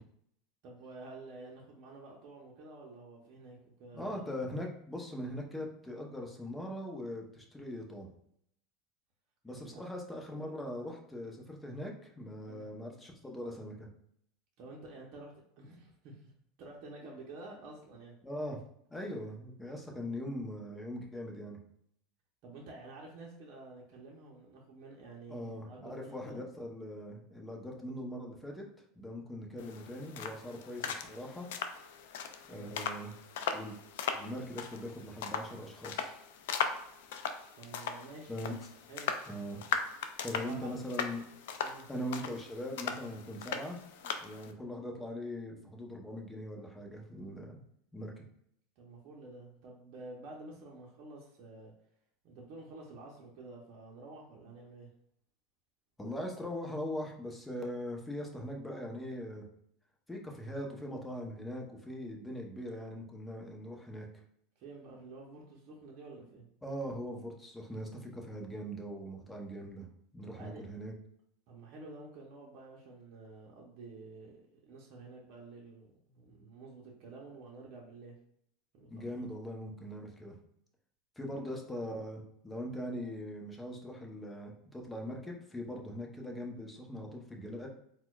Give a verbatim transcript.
طب وهل ناخد معانا بقى طعم وكده، ولا هو في هناك اه انت آه، هناك بص، من هناك كده بتأجر الصنارة وبتشتري طعم. بس بصراحة يا اسطى آخر مرة رحت سافرت هناك ما ما عرفتش اصطاد ولا سمكة. طب انت يعني انت رحت انت رحت هناك قبل كده اصلا يعني؟ اه ايوه يا اسطى كان يوم يوم جامد يعني. طب وانت يعني عارف ناس كده نكلمها وناخد من يعني اه نأجر عارف منهم واحد يا طعم؟ اسطى اللي اللي أجرت منه المرة اللي فاتت ده، ممكن نكلمه تاني، هو أسعاره كويسة بصراحة. آه والمركب ده بياخد لحد عشر أشخاص. آه ف ماشي. حلو. آه فلو أنت اه مثلا، مم. أنا وأنت والشباب مثلا نكون سبعة، يعني كل واحد يطلع عليه في حدود أربعمية جنيه ولا حاجة في المركب. طب ما فل ده. طب بعد مثلا ما نخلص، آه، انت بتقول نخلص العصر وكده، فهنروح ولا هنعمل ايه؟ والله عايز تروح روح، بس آه في يا اسطى هناك بقى يعني إيه، آه، في كافيهات وفي مطاعم هناك وفي الدنيا كبيرة، يعني ممكن نروح هناك. فين بقى، في اللي هو في بورتو السخنة دي ولا فين؟ اه هو في فورت السخنة يا اسطى في كافيهات جامدة ومطاعم جامدة، طب نروح ناكل عادي. هناك. طب ما حلو ده، ممكن نقعد بقى يا باشا نقضي، نسهر هناك بقى الليل، ونظبط الكلام ونبقى نرجع بالليل متأخر. جامد والله، ممكن نعمل كده. في برضه يا اسطى لو انت يعني مش عاوز تروح ال- تطلع المركب، في برضه هناك كده جنب السخنة على طول في الجلاء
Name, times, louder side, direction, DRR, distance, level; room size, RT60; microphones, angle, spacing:
voice 1, 0.6-4.2 9.5-9.8 12.4-12.7 14.6-16.3 16.6-18.2 22.4-26.4 32.4-32.8 37.5-38.3 38.9-39.1 40.3-40.8 41.6-41.9 48.8-51.7 52.2-54.9 64.6-66.4 70.2-70.7 71.5-78.1 78.7-79.1 81.5-81.6, right 2 dB, 55° right, -2 dB, 0.7 m, -50 dB
voice 2, 3.9-8.1 9.4-13.9 18.2-18.6 18.9-21.6 25.3-28.6 29.0-31.5 32.5-33.1 33.5-33.8 34.1-36.1 38.3-38.5 39.3-39.6 40.2-41.2 41.9-47.6 47.9-48.1 56.0-59.5 60.1-64.1 66.6-69.9 70.1-70.9 78.9-80.4 81.2-87.7, equal, 10° left, 0 dB, 0.7 m, -41 dB
sound 1, 29.6-44.5, left 7 dB, 80° left, 0.3 m, -39 dB
4.2 x 2.2 x 2.3 m, 0.71 s
supercardioid pair, 115°, 0 cm